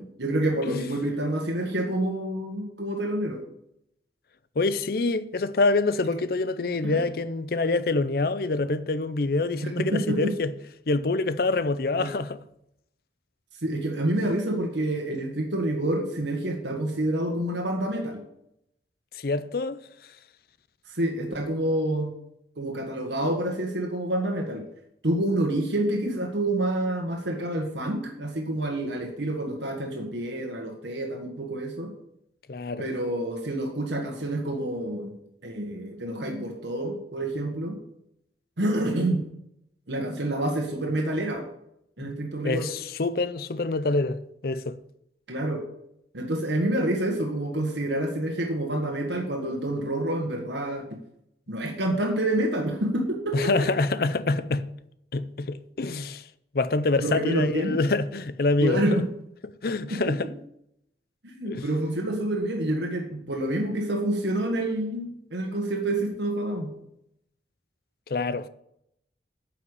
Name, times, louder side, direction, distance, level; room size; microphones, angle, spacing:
voice 1, 0.0-3.4 6.8-7.0 9.6-10.4 11.9-12.1 13.6-18.2 20.9-22.1 22.6-24.7 25.0-31.9 32.8-35.1 35.4-37.8 38.6-39.3 39.9-41.4 42.0-42.7 45.3-45.6 46.1-51.0 51.5-53.5 57.0-57.8 58.6-59.1 59.9-60.2 61.2-66.7, right 1 dB, 85° right, 1.6 m, -28 dB
voice 2, 4.6-10.5 10.9-12.4 19.1-19.8 32.5-32.9 42.0-42.2 42.4-44.2 44.4-44.8 53.3-54.7 55.1-56.2 56.5-58.8 59.6-60.3 61.5-61.7 68.1-68.5, left 3 dB, 55° left, 0.6 m, -26 dB
9.4 x 5.8 x 8.3 m
head